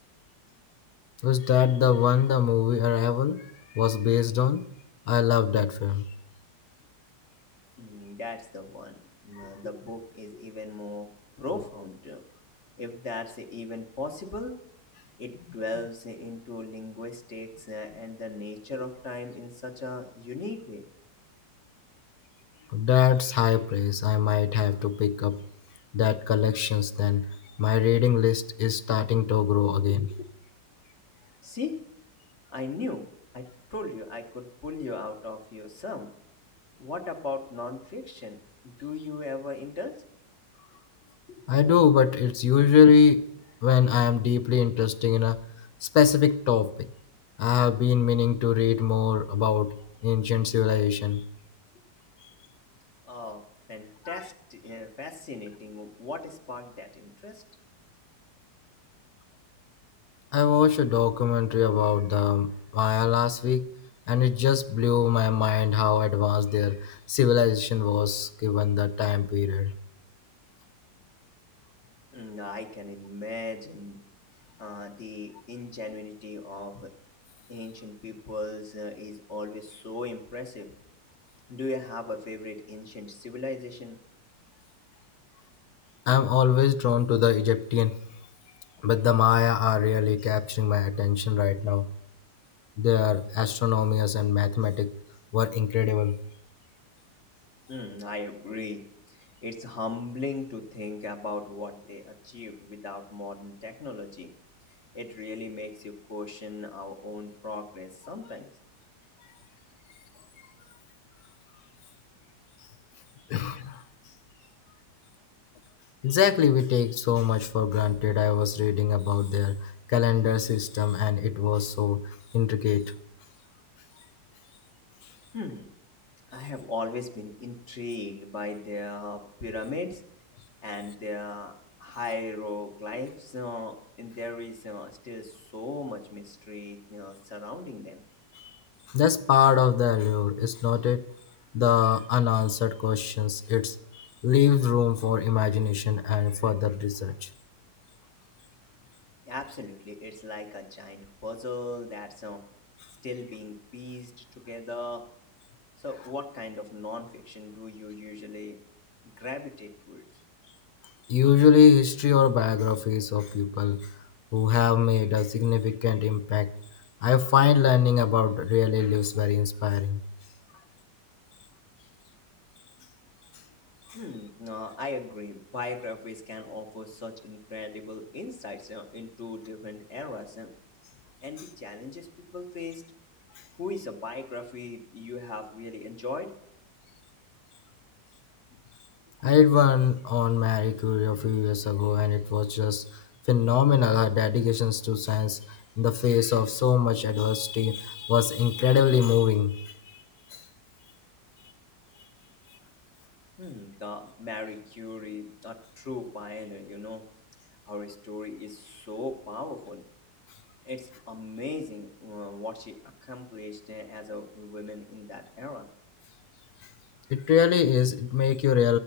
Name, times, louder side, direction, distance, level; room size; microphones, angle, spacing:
voice 1, 1.2-3.5 3.7-4.7 5.1-6.1 9.4-9.5 22.7-25.4 25.9-27.3 27.6-30.1 41.5-43.3 43.6-45.4 45.8-46.9 47.4-49.8 50.0-51.2 54.0-54.2 60.3-63.7 64.1-69.7 86.1-88.0 88.8-91.9 92.8-94.9 95.3-96.2 113.3-113.8 116.0-122.9 138.3-138.5 138.9-141.1 141.5-147.3 161.1-163.9 164.3-166.5 167.0-170.0 173.9-174.0 189.2-200.0 200.3-200.4 217.1-218.8, left 9 dB, 65° left, 1.1 m, -23 dB
voice 2, 7.8-11.1 11.4-12.2 12.8-14.5 15.2-20.9 31.4-31.8 32.5-33.1 33.3-33.4 33.7-36.1 36.8-39.9 41.3-41.4 53.1-53.4 53.7-57.4 72.1-74.0 74.6-76.9 77.5-80.7 81.5-84.0 97.7-98.8 99.1-104.3 104.9-108.5 113.2-113.3 114.3-114.5 125.3-125.7 126.3-130.0 130.6-131.5 131.8-138.0 149.2-152.4 153.0-155.0 155.8-158.6 159.0-160.0 173.9-180.5 181.2-182.8 183.6-186.3 203.4-207.0 207.7-209.8 210.6-212.8 213.0-215.7, left 3 dB, 45° left, 1.3 m, -38 dB
16.5 x 13.5 x 4.1 m
omnidirectional pair, 1.9 m